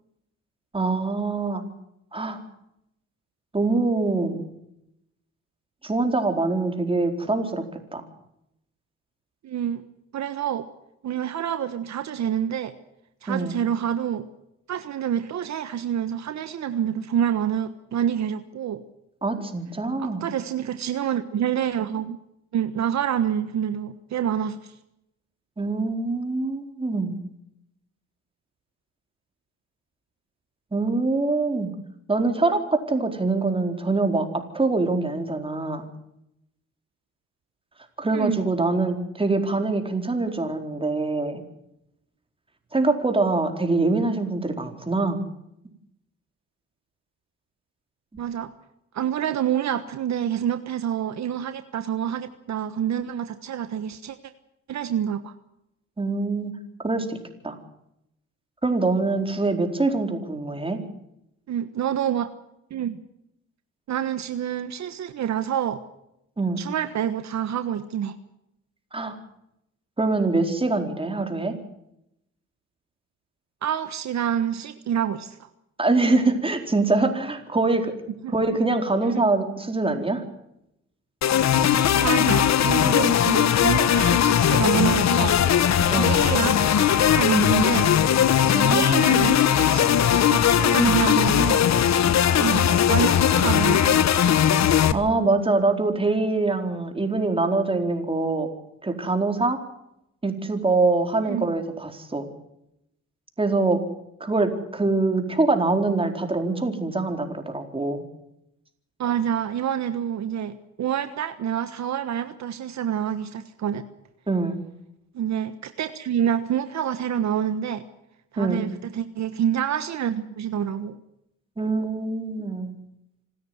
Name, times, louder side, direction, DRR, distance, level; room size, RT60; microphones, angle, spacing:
voice 1, 0.7-1.6 2.1-2.4 3.5-4.5 5.8-7.6 7.9-8.0 13.3-13.6 19.2-20.3 25.6-27.2 30.7-31.7 32.1-35.9 38.0-41.4 42.7-45.2 56.0-56.5 56.8-57.2 57.4-57.6 58.6-60.8 66.4-66.6 68.9-69.2 70.0-71.5 75.8-77.9 78.3-80.2 85.9-86.2 88.5-89.1 94.9-98.5 98.8-99.6 100.2-102.3 103.4-103.8 104.2-108.0 114.3-114.6 118.4-118.7 121.6-122.7, right 3 dB, 20° right, 5 dB, 4.3 m, -24 dB
voice 2, 9.4-9.8 10.1-10.6 11.0-12.7 13.2-14.2 14.7-18.8 20.0-22.2 22.5-24.7 38.1-38.5 48.2-48.5 48.9-54.2 54.7-55.3 61.5-62.3 62.7-63.0 63.9-65.8 66.6-68.2 73.6-75.5 78.2-78.3 79.1-79.2 82.0-85.4 86.0-87.9 88.7-91.6 92.4-94.1 101.2-101.5 109.0-113.8 115.1-117.8 118.3-121.0, right 9 dB, 65° right, 10 dB, 1.4 m, -27 dB
sound 1, 81.2-94.9, left 9 dB, 65° left, 1.5 m, -19 dB
26.5 x 13.5 x 7.9 m, 0.81 s
cardioid pair, 90°, 30 cm